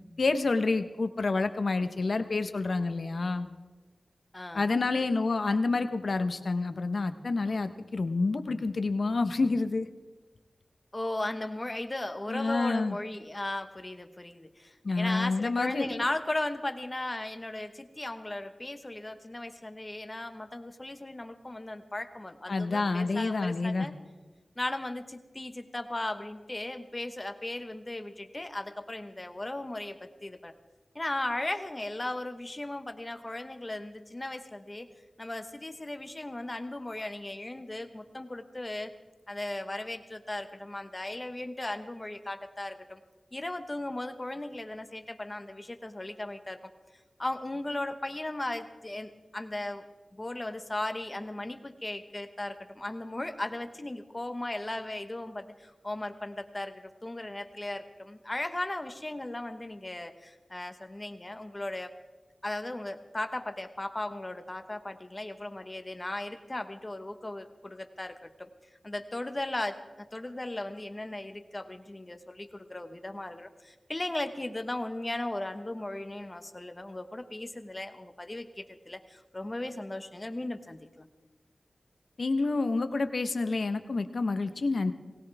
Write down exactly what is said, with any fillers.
பேர் சொல்லி கூப்பிடுற வழக்கம் ஆயிடுச்சு. எல்லாரும் பேர் சொல்றாங்க இல்லையா? ஆ. அதனாலயே என்னவோ அந்த மாரி கூப்பிட ஆரம்பிச்சுட்டாங்க. அப்புறம் தான் அத்தனாலே அத்தைக்கு ரொம்ப பிடிக்கும் தெரியுமா? அப்படிங்கிறது. ஓ! அந்த மொ இது உறவோட ஆ. மொழி. ஆ புரியுது, புரியுது. ஆ ஏன்னா சில அந்த மாதிரி குழந்தைகள் நான் கூட வந்து பார்த்தீங்கன்னா, என்னோட சித்தி அவங்களோட பேர் சொல்லி தான் சின்ன வயசுலேருந்தே ஏன்னா மத்தவங்க சொல்லி, சொல்லி நம்மளுக்கும் வந்து அந்த பழக்கம் வரும். அது வந்து அதான். பெருசாக, அதேதான், பெருசாக அதேதான். நானும் வந்து சித்தி, சித்தப்பா அப்படின்ட்டு பேச பேர் வந்து விட்டுட்டு, அதுக்கப்புறம் இந்த உறவு முறைய பத்தி இது பண்ணேன். ஏன்னா அழகுங்க எல்லா ஒரு விஷயமும் பார்த்தீங்கன்னா, குழந்தைங்கள்லேருந்து சின்ன வயசுலேருந்தே நம்ம சிறிய, சிறிய விஷயங்கள் வந்து அன்பு மொழியா நீங்க எழுந்து முத்தம் குடுத்து அத வரவேற்றத்தா இருக்கட்டும், அந்த ஐ லவ் யூன்ட்டு அன்பு மொழி காட்டத்தா இருக்கட்டும், இரவு தூங்கும்போது குழந்தைகள் எதனா சேட்டை பண்ணா அந்த விஷயத்த சொல்லி காமிக்கத்தா இருக்கும். அவ் உங்களோட பையனும் அ என் அந்த போர்ட்ல வந்து சாரி, அந்த மன்னிப்பு கேட்கத்தா இருக்கட்டும், அந்த மொழி அத வச்சு நீங்க கோவமா எல்லா வே இதுவும் பார்த்து ஹோம்வொர்க் பண்றதா இருக்கட்டும், தூங்குற நேரத்துலயா இருக்கட்டும், அழகான விஷயங்கள்லாம் வந்து நீங்க அ சொன்னீங்க. உங்களோட அதாவது உங்க தாத்தா, பாட்டி பாப்பா அவங்களோட தாத்தா, பாட்டிக்குலாம் எவ்வளோ மரியாதை, நான் இருக்கேன் அப்படின்ட்டு ஒரு ஊக்கம் குடுக்கறதா இருக்கட்டும். அந்த தொடுதல் அ தொடுதல்ல வந்து என்னென்ன இருக்கு அப்படின்ட்டு நீங்க சொல்லிக் குடுக்குற ஒரு விதமா இருக்கட்டும். பிள்ளைங்களுக்கு இதுதான் உண்மையான ஒரு அன்பு மொழின்னே நான் சொல்லுவேன். உங்க கூட பேசுனதுல, உங்க பதிவு கேட்டதுல ரொம்பவே சந்தோஷங்க. மீண்டும் சந்திக்கலாம். நீங்களும் உங்க கூட பேசினதுல எனக்கும் மிக்க மகிழ்ச்சி. நன்றி.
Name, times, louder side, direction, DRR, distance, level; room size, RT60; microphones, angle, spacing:
voice 1, 0.2-3.5 4.5-9.9 12.3-13.0 14.8-16.0 22.5-23.9 82.2-84.9, left 3 dB, 70° left, 9 dB, 1.0 m, -28 dB
voice 2, 4.3-4.7 10.9-23.9 24.6-30.5 30.9-34.9 35.2-38.9 39.3-43.0 43.3-46.6 47.2-49.8 50.1-61.9 62.4-68.5 68.8-81.1, left 1 dB, 30° left, 8 dB, 1.2 m, -37 dB
19.5 x 17.5 x 3.5 m, 1.2 s
wide cardioid pair, 55°, 0 cm